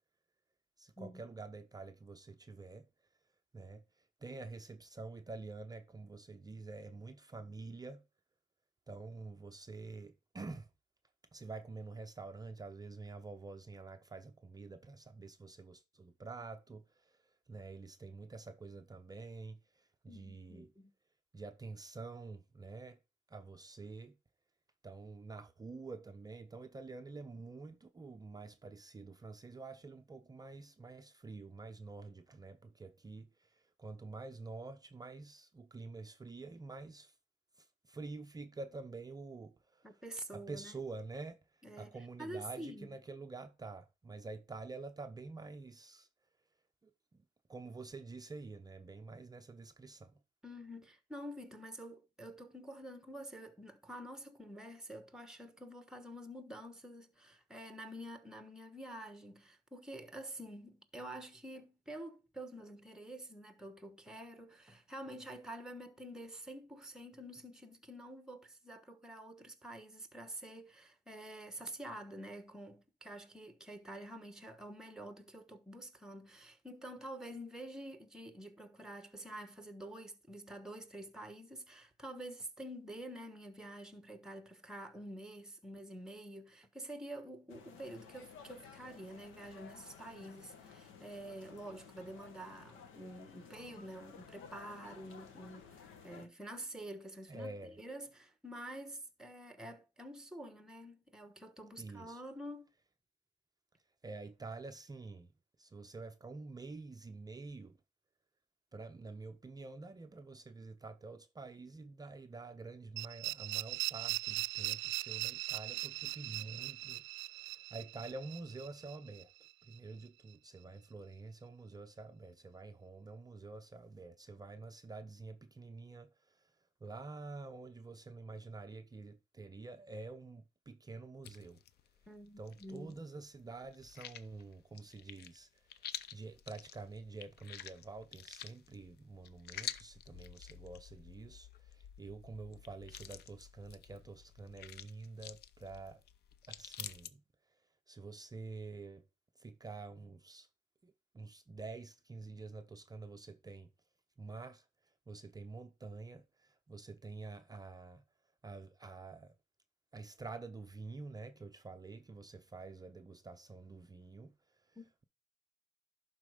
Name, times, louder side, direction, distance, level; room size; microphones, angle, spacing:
voice 1, 0.8-2.9 3.5-8.1 8.9-10.7 11.3-20.7 21.3-23.0 23.3-24.2 24.8-37.1 37.6-40.0 40.3-46.1 46.8-47.2 47.5-50.1 97.3-97.8 101.8-102.2 104.0-105.3 105.6-107.8 108.7-119.3 119.6-126.5 126.8-131.6 132.4-146.0 146.5-147.2 147.5-147.6 147.9-149.1 149.4-150.5 150.8-153.7 154.2-158.0 158.4-159.4 159.9-164.8, right 3 dB, 20° right, 0.6 m, -48 dB
voice 2, 20.1-20.9 39.8-40.7 41.6-42.9 50.4-102.7 132.1-133.0 164.7-164.8, right 1 dB, 5° right, 1.2 m, -48 dB
sound 1, 87.5-96.3, left 6 dB, 85° left, 1.8 m, -55 dB
sound 2, 113.0-119.8, right 18 dB, 75° right, 0.4 m, -40 dB
sound 3, 131.2-133.1 133.3-147.1, left 9 dB, 55° left, 0.6 m, -49 dB
11.5 x 4.3 x 5.0 m
cardioid pair, 120°, 20 cm